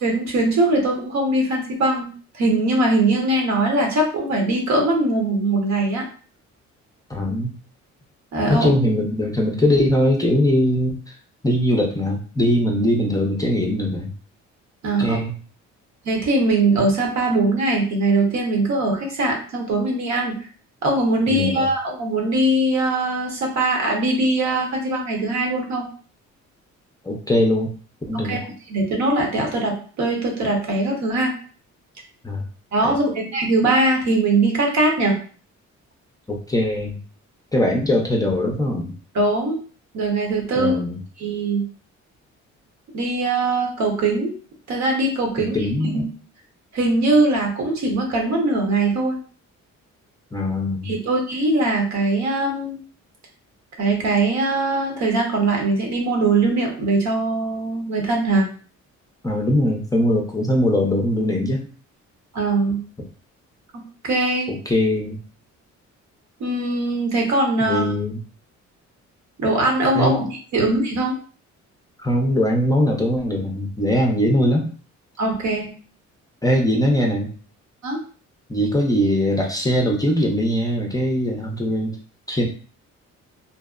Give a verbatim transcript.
Chuyến chuyến trước thì tôi cũng không đi Fansipan Bang, hình nhưng mà hình như nghe nói là chắc cũng phải đi cỡ mất một một ngày á. Ừm. Ờ, Nói chung thì mình được thì mình cứ đi thôi, kiểu như đi du lịch mà, đi mình đi bình thường mình trải nghiệm được mà. À, ô Ok. thế thì mình ở Sapa bốn ngày thì ngày đầu tiên mình cứ ở khách sạn, xong tối mình đi ăn. Ông có muốn đi ờ, Ừm. ông có muốn đi ờ, Sapa à, đi đi uh, Fansipan Bang ngày thứ hai luôn không? Ok luôn, cũng Ok, được. thì để tôi nốt lại tẹo tôi đặt tôi tôi tôi đặt vé các thứ ha. À, Đó, rồi đến ngày thứ ba thì mình đi Cát Cát nhỉ? ok. Cái bản cho thuê đồ đó phải không? Đúng. Rồi ngày thứ tư Rồi, thì đi ờ, cầu kính. Thật ra đi cầu cục kính thì hình, kiển. hình như là cũng chỉ mới cần mất nửa ngày thôi. À, Thì tôi nghĩ là cái um, cái cái uh, thời gian còn lại mình sẽ đi mua đồ lưu niệm về cho người thân hả? à, đúng rồi, phải mua đồ, cũng phải mua đồ đồ lưu niệm chứ. Ờ, ok. Ok. Ừm, thế còn ờ, Thì đồ ăn ông ông ăn thích dị ứng gì không? không, đồ ăn món nào tôi cũng ăn được mà. Dễ ăn dễ nuôi lắm. Ok. Ê, dì nói nghe nè, Hả? dì có gì đặt xe đồ trước giùm đi nha, rồi cái hôm tôi thêm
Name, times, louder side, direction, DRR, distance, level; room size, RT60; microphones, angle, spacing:
voice 1, 0.0-6.0 8.3-8.7 14.8-15.2 16.0-20.4 20.8-25.9 28.1-28.4 28.7-31.3 32.7-35.2 39.1-39.6 39.9-40.8 41.2-41.6 42.9-44.3 44.7-46.1 46.7-49.2 50.8-52.8 53.8-58.5 62.3-62.8 63.7-64.5 66.4-67.9 69.4-70.2 70.5-71.2 75.2-75.7 77.8-78.0, right 2 dB, 65° right, 1 dB, 0.9 m, -21 dB
voice 2, 7.1-7.5 8.5-11.0 11.4-14.1 15.0-15.3 21.3-21.7 27.0-27.7 28.1-28.4 32.2-32.4 32.8-32.9 36.3-37.0 37.5-38.9 40.6-41.0 45.4-45.9 50.3-50.9 59.2-61.6 64.5-65.2 67.6-68.2 70.0-70.2 72.0-74.7 76.4-77.3 78.5-82.0 82.3-82.5, left 1 dB, 10° left, 0 dB, 0.5 m, -21 dB
2.6 x 2.0 x 2.4 m, 0.40 s
cardioid pair, 90°, 30 cm